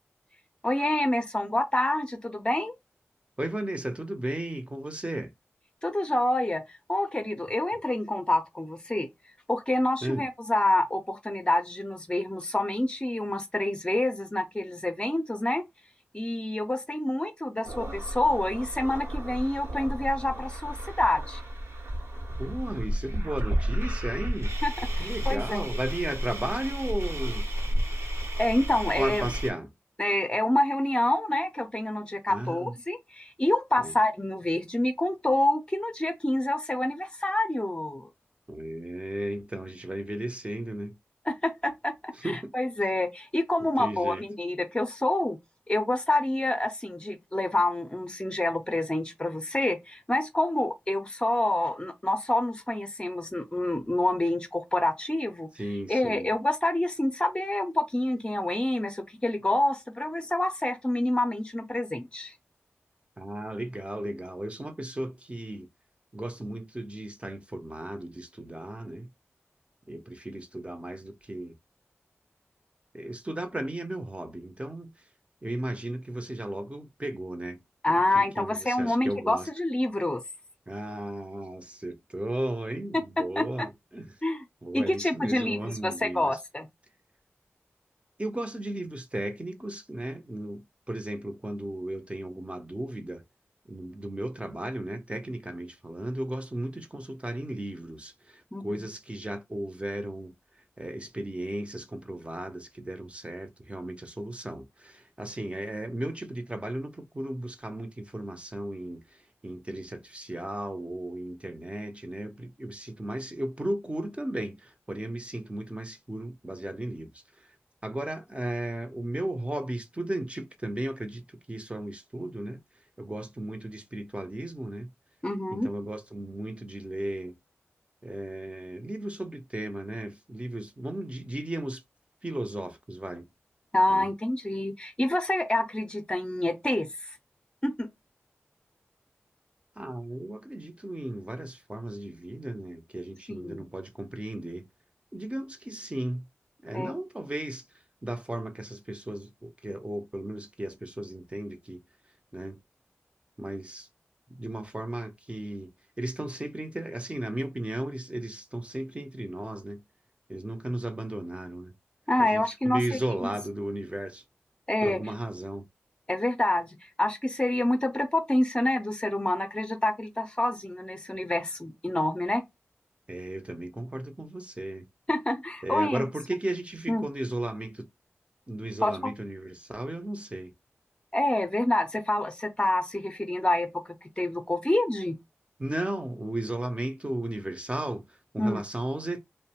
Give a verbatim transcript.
Oi, Emerson, boa tarde, tudo bem? Oi, Vanessa, tudo bem? E com você? Tudo jóia. Ô, querido, eu entrei em contato com você porque nós Hum, tivemos a oportunidade de nos vermos somente umas três vezes naqueles eventos, né? E eu gostei muito da sua pessoa e semana que vem eu tô indo viajar para sua cidade. Pô, isso é uma boa notícia, hein? Que Pois legal. é. Vai vir a trabalho ou É, então, ou a é, passear? é, é uma reunião, né, que eu tenho no dia Ah, quatorze e um pô, passarinho verde me contou que no dia quinze é o seu aniversário. é, então a gente vai envelhecendo, né? Pois é. E como Não uma tem boa jeito. mineira que eu sou, eu gostaria, assim, de levar um, um singelo presente para você, mas como eu só, n- nós só nos conhecemos n- n- no ambiente corporativo, Sim, é, eu sim. gostaria, assim, de saber um pouquinho quem é o Emerson, o que que ele gosta, para ver se eu acerto minimamente no presente. Ah, legal, legal. Eu sou uma pessoa que gosto muito de estar informado, de estudar, né? Eu prefiro estudar mais do que estudar para mim é meu hobby. Então, eu imagino que você já logo pegou, né? O Ah, que que então você é você um acha que homem eu que gosta de gosto? livros. Ah, acertou, hein? Boa. E Boa, é que isso tipo de mesmo. Eu livros amo você livros. gosta? Eu gosto de livros técnicos, né? No- Por exemplo, quando eu tenho alguma dúvida no- do meu trabalho, né? Tecnicamente falando, eu gosto muito de consultar em livros, Uhum. coisas que já houveram, eh, experiências comprovadas que deram certo, realmente a solução. Assim, é, é- meu tipo de trabalho, eu não procuro buscar muita informação em, em inteligência artificial ou em internet, né? Eu, pre- eu me sinto mais, eu procuro também, porém eu me sinto muito mais seguro baseado em livros. Agora, eh, o meu hobby estudantil, que também eu acredito que isso é um estudo, né? Eu gosto muito de espiritualismo, né? Uhum. Então, eu gosto muito de ler eh, livros sobre o tema, né? Livros, vamos, di- diríamos, filosóficos, vai, Ah, né? entendi. E você acredita em E Tês? Ah, eu acredito em várias formas de vida, né? Que a gente ainda não Sim. pode compreender. Digamos que sim. É, É, não talvez da forma que essas pessoas, ou, que, ou pelo menos que as pessoas entendem que, né? Mas de uma forma que eles estão sempre entre, assim, na minha opinião, eles, eles estão sempre entre nós, né? Eles nunca nos abandonaram, né? A ah, eu gente acho que ficou nós meio seríamos. isolado do universo por É, alguma razão. é verdade. Acho que seria muita prepotência, né, do ser humano acreditar que ele está sozinho nesse universo enorme, né? É, eu também concordo com você. Ô, É, agora, por que Emerson, que a gente ficou hum, no isolamento, no pode falar. isolamento universal? Eu não sei. É verdade. Você fala, você está se referindo à época que teve o Covid? Não, o isolamento universal com Hum. relação aos E Tês.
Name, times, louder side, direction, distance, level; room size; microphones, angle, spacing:
voice 1, 0.6-2.7 5.8-6.6 6.9-9.1 9.5-15.6 16.1-21.4 24.6-25.6 28.4-29.3 30.0-38.1 41.3-45.4 45.7-55.5 55.9-62.3 77.8-80.2 82.9-83.7 84.2-84.4 84.7-86.7 98.5-98.8 125.2-125.7 133.7-136.9 137.6-137.9 143.3-143.6 146.7-146.9 162.1-163.0 164.7-165.0 166.1-172.4 175.1-176.1 176.9-177.0 178.8-179.1 181.1-183.7 184.2-185.2 188.4-188.6, left 1 dB, 20° left, 0.6 m, -27 dB
voice 2, 3.4-5.3 10.0-10.2 22.4-24.5 25.0-27.5 29.0-29.7 32.3-32.7 33.8-33.9 38.5-40.9 42.2-42.5 43.6-44.2 55.6-56.3 63.2-65.7 66.1-69.1 69.9-71.5 72.9-74.9 75.4-77.6 77.9-79.5 80.7-84.2 84.6-86.4 88.2-93.2 93.7-100.3 100.8-117.5 117.8-122.6 123.0-124.9 125.5-127.3 128.0-131.8 132.2-133.3 133.9-134.1 139.8-144.6 145.1-146.3 146.6-147.6 148.0-151.8 152.3-152.6 153.4-153.9 154.3-155.7 156.0-159.8 160.3-161.7 162.2-164.2 164.8-165.7 173.1-174.9 175.6-177.9 178.5-180.5 185.6-189.2, right 1 dB, 25° right, 0.6 m, -35 dB
sound 1, 17.6-29.5, equal, 70° right, 0.8 m, -32 dB
2.6 x 2.1 x 2.9 m
cardioid pair, 40°, 5 cm